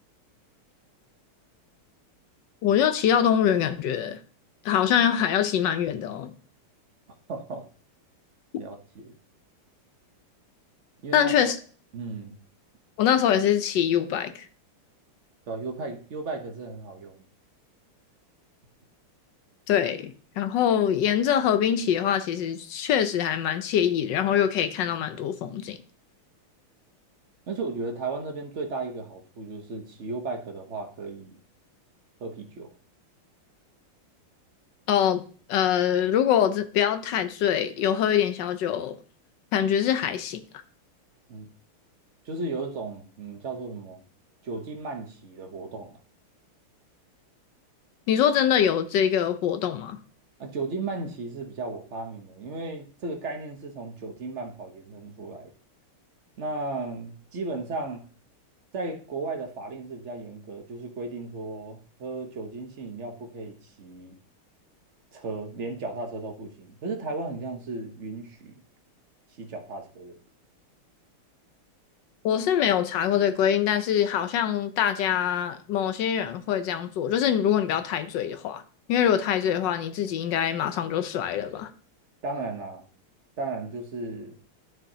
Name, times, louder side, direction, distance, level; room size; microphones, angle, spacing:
voice 1, 2.6-4.2 4.6-6.3 11.1-11.6 13.0-14.5 19.7-25.8 34.9-35.2 35.5-39.0 39.5-40.4 48.1-50.0 72.2-78.6 78.9-81.7, left 9 dB, 70° left, 1.2 m, -24 dB
voice 2, 7.3-7.7 8.6-9.1 11.0-11.4 11.9-12.4 15.5-17.2 27.5-31.4 32.2-32.7 41.3-41.5 42.2-44.0 44.4-45.9 50.4-55.5 56.4-58.1 58.7-64.2 65.1-68.5 69.4-70.1 82.2-82.8 83.4-84.4, right 3 dB, 50° right, 0.9 m, -35 dB
11.0 x 6.3 x 2.8 m
omnidirectional pair, 2.4 m